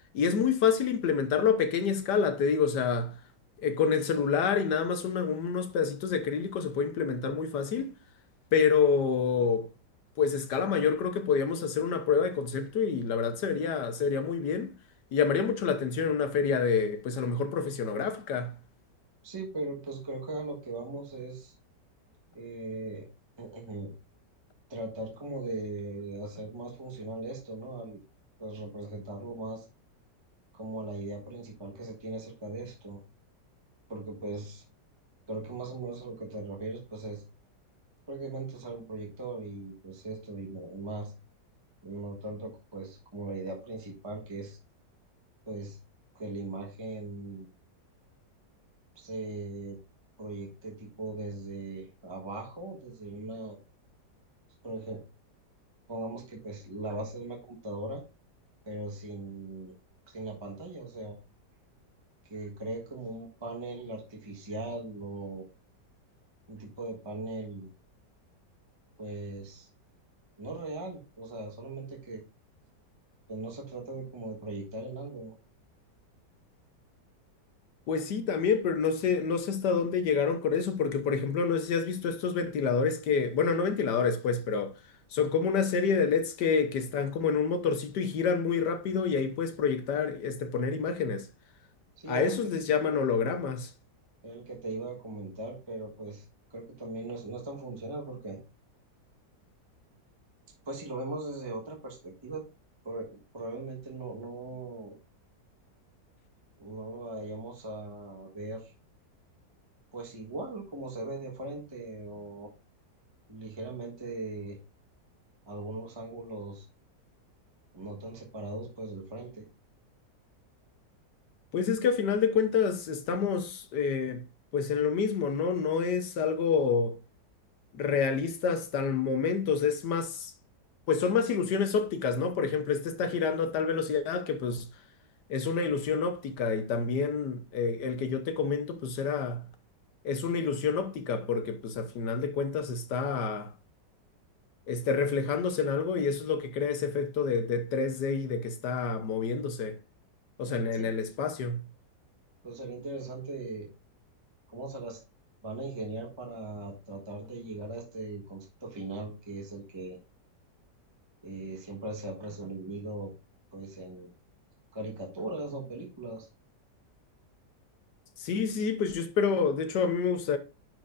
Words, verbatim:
Y es muy fácil implementarlo a pequeña escala, te digo, o sea, eh, con el celular y nada más una- unos pedacitos de acrílico se puede implementar muy fácil, pero pues a escala mayor creo que podríamos hacer una prueba de concepto y la verdad se vería, se vería muy bien y llamaría mucho la atención en una feria de, pues a lo mejor profesionográfica. Sí, pero pues creo que a lo que vamos es eh, tratar como de hacer más funcional esto, ¿no? Al, pues representarlo más como la idea principal que se tiene acerca de esto, porque pues creo que más o menos a lo que te refieres pues es prácticamente usar un proyector y pues esto y no- más, no tanto pues como la idea principal que es pues que la imagen se proyecte tipo desde abajo, desde una, por ejemplo, pongamos que pues la base de una computadora, pero sin, sin la pantalla, o sea, que cree como un panel artificial o un tipo de panel, pues, no real, o sea, solamente que pues, no se trata de como de proyectar en algo. Pues sí, también, pero no sé, no sé hasta dónde llegaron con eso, porque por ejemplo, no sé si has visto estos ventiladores que, bueno, no ventiladores pues, pero son como una serie de L E Ds que, que están como en un motorcito y giran muy rápido y ahí puedes proyectar, este, poner imágenes. Sí, A era el esos les que, llaman hologramas. era el que te iba a comentar, pero pues creo que también no es, no es tan funcional porque, pues si lo vemos desde otra perspectiva, por- probablemente no, no, no vayamos a ver pues igual como se ve de frente o ligeramente algunos ángulos no tan separados pues del frente. Pues es que a final de cuentas estamos eh, pues en lo mismo, ¿no? No es algo realista hasta el momento, o sea, es más, pues son más ilusiones ópticas, ¿no? Por ejemplo, este está girando a tal velocidad que pues es una ilusión óptica y también eh, el que yo te comento pues era, es una ilusión óptica porque pues a final de cuentas está este, reflejándose en algo y eso es lo que crea ese efecto de, de tres D y de que está moviéndose, o sea, en en Sí, el espacio. pues sería interesante cómo se las van a ingeniar para tratar de llegar a este concepto final que es el que eh, siempre se ha presumido pues en caricaturas o películas. Sí, sí, pues yo espero, de hecho a mí me gusta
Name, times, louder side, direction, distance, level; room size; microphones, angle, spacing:
voice 1, 0.1-3.1 3.6-7.9 8.5-9.7 10.2-14.7 15.1-18.5 77.9-84.7 85.1-91.3 92.1-93.7 121.5-124.2 124.5-127.0 127.7-130.3 130.9-134.7 135.3-139.5 140.0-143.5 144.7-149.8 150.4-151.6 168.2-170.4, left 6 dB, 75° left, 1.5 m, -28 dB
voice 2, 19.2-21.5 22.3-23.1 23.4-23.9 24.7-28.0 28.4-29.7 30.5-33.0 33.9-34.6 35.3-37.2 38.1-41.1 41.8-44.6 45.5-45.8 46.1-47.5 48.9-49.8 50.2-53.6 54.6-55.0 55.9-58.0 58.6-59.7 60.1-61.2 62.3-65.5 66.5-67.7 69.0-69.7 70.4-72.2 73.3-75.3 92.0-92.4 94.2-96.2 96.5-98.4 100.7-102.4 102.8-104.9 106.6-108.7 109.9-112.5 113.3-114.6 115.5-116.7 117.7-119.5 150.8-150.9 152.4-153.7 154.5-155.0 155.4-160.0 161.2-163.1 163.5-164.1 164.7-166.3, right 2 dB, 15° right, 1.2 m, -39 dB
10.5 x 4.6 x 2.5 m
omnidirectional pair, 1.8 m